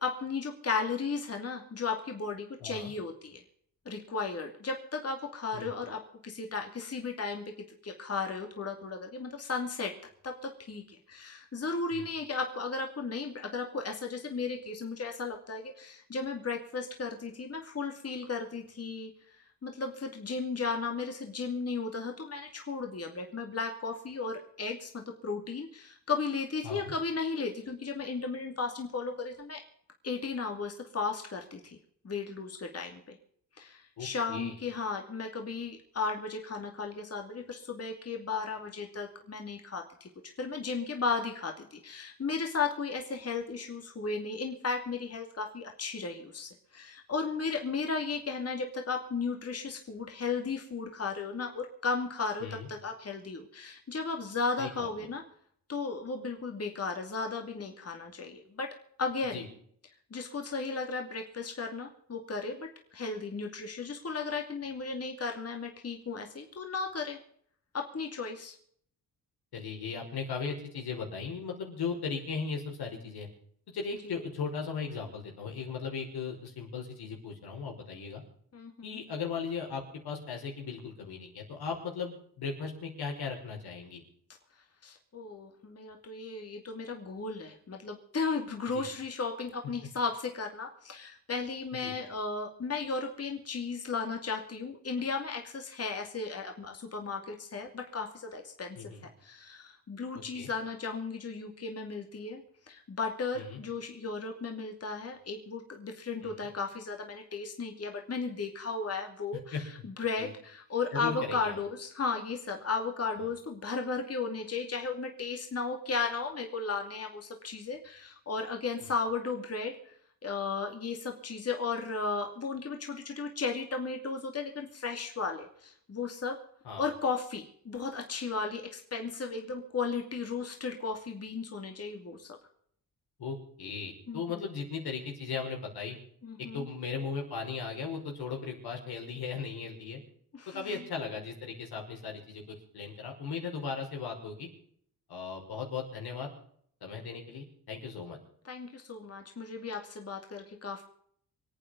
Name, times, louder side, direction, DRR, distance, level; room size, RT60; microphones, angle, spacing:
voice 1, 0.0-3.4 3.9-7.4 7.8-9.9 10.2-19.1 19.6-29.6 30.0-31.8 32.0-33.2 33.6-40.1 40.4-55.2 55.7-58.7 59.0-59.4 60.1-67.2 67.7-68.6 78.5-79.0 84.8-98.9 99.2-102.4 102.7-119.9 120.2-126.4 126.8-132.3 134.1-134.4 136.2-136.6 140.3-140.8 148.4-150.8, left 4 dB, 40° left, 3 dB, 2.6 m, -35 dB
voice 2, 2.6-2.9 5.5-5.7 11.9-12.1 26.6-26.9 34.0-34.5 52.4-52.7 54.6-54.9 59.3-59.5 69.5-73.3 73.7-78.2 78.8-84.0 88.8-88.9 91.8-92.0 98.7-99.1 100.3-100.5 103.4-103.6 106.2-106.5 109.3-109.6 110.2-110.3 110.9-111.6 113.2-113.3 118.8-118.9 126.6-126.9 133.2-136.0 136.5-140.0 140.5-142.4 142.7-144.5 145.1-146.3 146.8-148.2, left 5 dB, 85° left, 1 dB, 5.5 m, -37 dB
26.0 x 9.1 x 5.3 m, 0.63 s
cardioid pair, 105°, 37 cm